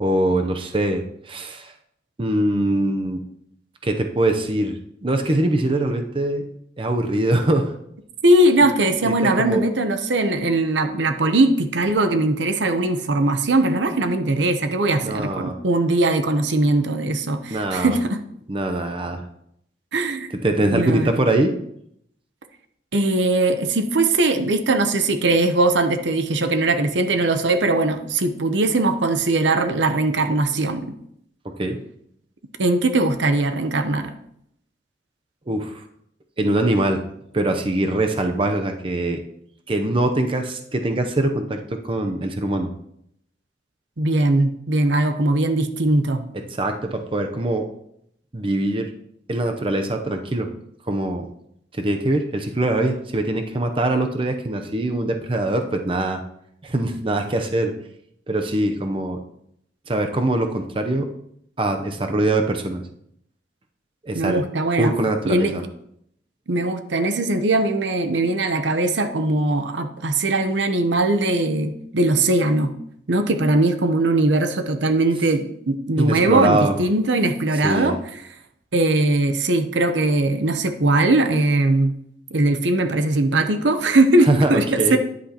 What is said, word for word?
O no sé. mm, ¿Qué te puedo decir? No, es que ser invisible realmente es aburrido. Sí, no, es que decía, bueno, Necesitas a ver, me como. meto, no sé, en, en la, la política, algo que me interesa, alguna información, pero la verdad es que no me interesa. ¿Qué voy a hacer con No, un día de conocimiento de eso? no, no, nada. ¿Te, te, tenés alguna No. por ahí? Eh, si fuese, esto no sé si crees vos, antes te dije yo que no era creciente, no lo soy, pero bueno, si pudiésemos considerar la reencarnación, Ok. ¿en qué te gustaría reencarnar? Uf. En un animal, pero así re salvaje, o sea, que, que no tengas, que tengas cero contacto con el ser humano. Bien, bien, algo como bien distinto. Exacto, para poder como vivir en la naturaleza tranquilo, como se tiene que vivir el ciclo de la vida. Si me tienen que matar al otro día que nací un depredador, pues nada, nada que hacer. Pero sí, como saber como lo contrario a estar rodeado de personas, Me estar gusta, full con la bueno, y naturaleza. en, me gusta. En ese sentido, a mí me, me viene a la cabeza como a, a ser algún animal de, del océano, ¿no? Que para mí es como un universo totalmente nuevo, Inexplorado, distinto, inexplorado. sí. Eh, sí, creo que no sé cuál. Eh, el delfín me parece simpático. Ok, Podría ser.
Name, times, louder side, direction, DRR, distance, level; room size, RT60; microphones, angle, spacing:
voice 1, 0.0-1.7 2.2-3.2 3.8-6.5 6.8-7.7 9.0-9.7 15.0-15.5 17.5-18.0 18.5-19.2 20.3-21.5 31.4-31.8 35.5-35.8 36.4-37.0 37.3-39.2 39.7-42.7 46.3-47.7 48.3-48.9 49.3-50.5 50.9-51.2 51.7-56.2 56.6-57.7 58.3-59.2 59.9-61.1 61.6-62.8 64.0-64.4 64.8-65.6 76.0-76.8 77.6-77.9 84.3-85.0, right 1 dB, 30° right, 5 dB, 0.7 m, -23 dB
voice 2, 8.2-18.2 19.9-20.3 20.7-21.2 22.9-30.9 32.6-34.1 44.0-46.2 64.1-64.9 65.2-65.6 66.5-72.7 73.1-78.0 78.7-81.9 82.3-85.0, right 2 dB, 85° right, 8 dB, 0.8 m, -20 dB
10.0 x 8.4 x 2.9 m, 0.72 s
head